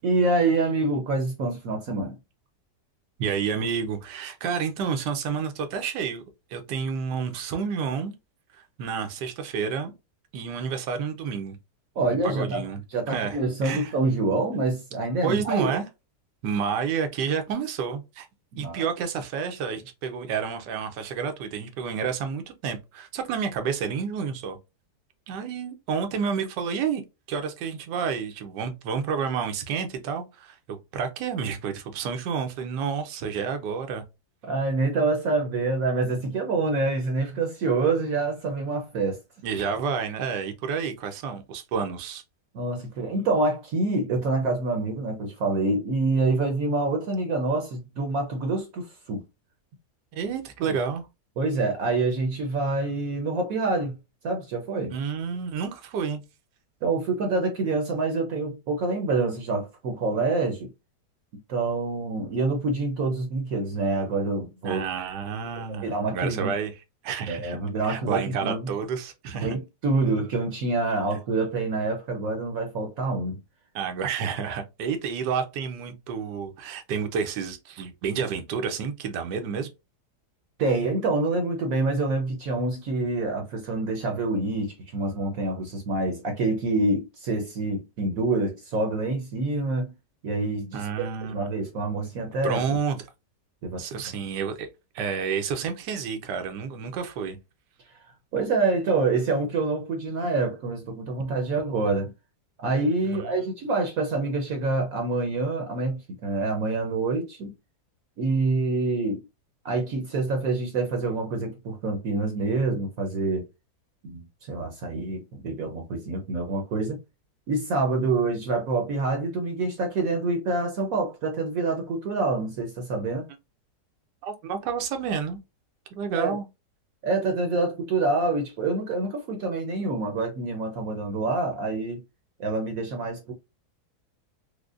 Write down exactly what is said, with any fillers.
E aí, amigo, quais os planos pro final de semana? E aí, amigo? Cara, então, essa semana eu tô até cheio. Eu tenho um São João na sexta-feira e um aniversário no domingo. Um Olha, já tá, pagodinho. já tá É, começando o São João, mas ainda é pois não maio. é? Maio aqui já começou. E pior que essa festa, a gente pegou, era uma, era uma festa gratuita, a gente pegou ingresso há muito tempo. Só que na minha cabeça era em junho só. Aí, ontem meu amigo falou, e aí, que horas que a gente vai? Tipo, vamos, vamos programar um esquenta e tal? Eu, pra quê, amigo? Ele foi pro São João. Eu falei, nossa, já é agora. Ai, nem tava sabendo, ah, mas assim que é bom, né? Aí você nem fica ansioso, já só vem uma festa. E já vai, né? É, e por aí, quais são os planos? Nossa, que... Então, aqui eu tô na casa do meu amigo, né, que eu te falei, e aí vai vir uma outra amiga nossa do Mato Grosso do Sul. Eita, que legal. Pois é, aí a gente vai no Hopi Hari, sabe? Você já foi? Hum, nunca fui. Então, eu fui quando era criança, mas eu tenho pouca lembrança já. Fui pro colégio. Então, e eu não podia ir em todos os brinquedos, né? Agora eu vou Ah, virar uma agora você criança, vai é, vou virar uma lá criança em cara que todos. foi tudo, que eu não tinha altura para ir na época, agora não vai faltar um. Agora, eita, e lá tem muito, tem muito esses de- bem de aventura assim, que dá medo mesmo. Tem, então, eu não lembro muito bem, mas eu lembro que tinha uns que a professora não deixava eu ir, tipo, tinha umas montanhas-russas mais. Aquele que você se pendura, que sobe lá em cima, e aí despenca de uma Ah, vez, com uma mocinha até pronto. teve acidente. Assim, eu, é, esse eu sempre quis ir, cara, nunca, nunca fui. Pois é, então, esse é um que eu não pude ir na época, mas estou com muita vontade de ir agora. Aí, aí a gente vai, tipo, essa amiga chega amanhã, amanhã que fica, né? Amanhã à noite, e aí que sexta-feira a gente deve fazer alguma coisa aqui por Campinas mesmo, fazer, sei lá, sair, beber alguma coisinha, comer alguma coisa. E sábado a gente vai para o Hopi Hari e domingo a gente está querendo ir para São Paulo, porque está tendo virada cultural, não sei se está sabendo. Não, não tava sabendo. Que É, legal. É, tá tendo virada cultural e, tipo, eu nunca, eu nunca fui também em nenhuma. Agora que minha irmã tá morando lá, aí ela me deixa mais.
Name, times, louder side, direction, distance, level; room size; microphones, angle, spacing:
voice 1, 0.0-2.1 12.0-12.6 12.9-15.8 18.5-18.8 34.4-39.2 42.5-49.2 50.7-50.8 51.4-53.9 54.2-55.0 56.8-60.7 61.5-64.8 65.7-66.5 67.3-68.7 69.3-73.4 80.6-89.9 90.2-92.6 93.6-94.0 98.3-102.1 102.6-107.5 108.2-109.2 109.6-113.5 114.0-117.0 117.5-123.3 126.1-126.4 127.0-132.0 132.4-133.3, right 3 dB, 65° right, 1.0 m, -26 dB
voice 2, 3.2-6.2 6.5-8.1 8.5-9.9 10.3-11.6 12.0-12.8 13.1-13.9 15.2-15.8 16.4-18.3 18.6-24.6 25.3-27.0 27.3-34.0 39.4-42.2 50.1-51.1 54.9-56.2 64.6-65.9 66.1-66.7 67.0-67.6 67.8-69.6 73.7-79.7 90.7-91.5 92.4-93.0 93.8-94.7 94.9-97.4 103.0-103.3 124.2-125.4 125.9-126.4, right 6 dB, 90° right, 1.3 m, -30 dB
4.8 x 2.2 x 2.4 m
omnidirectional pair, 1.8 m